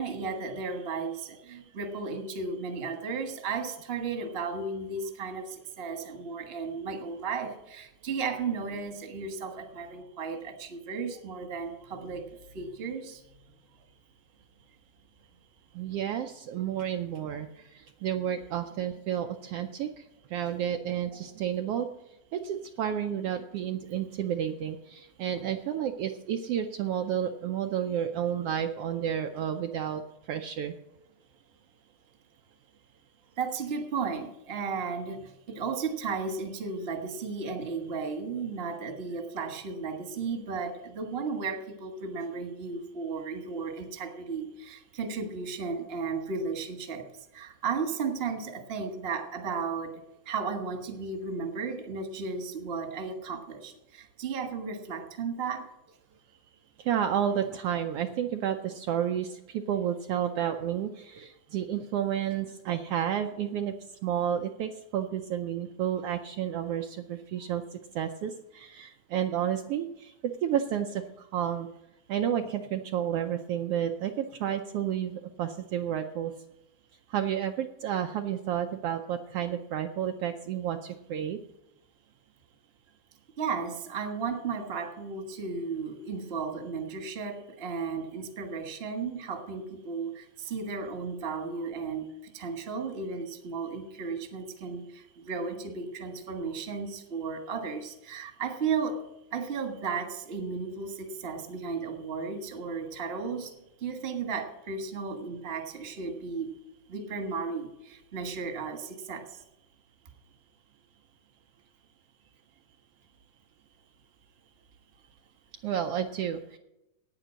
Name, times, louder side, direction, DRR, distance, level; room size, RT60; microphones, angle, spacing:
voice 1, 0.0-12.2 12.5-13.2 33.4-47.0 47.3-49.9 50.3-55.6 83.4-99.0 99.3-103.5 103.8-106.5 106.9-109.2, right 5 dB, 40° right, 5 dB, 0.9 m, -34 dB
voice 2, 15.7-21.9 22.3-30.0 30.3-30.7 56.8-63.7 64.0-71.7 72.1-76.3 77.1-81.4 115.6-116.6, right 9 dB, 90° right, 5 dB, 1.3 m, -31 dB
9.7 x 9.1 x 7.4 m, 0.90 s
omnidirectional pair, 3.4 m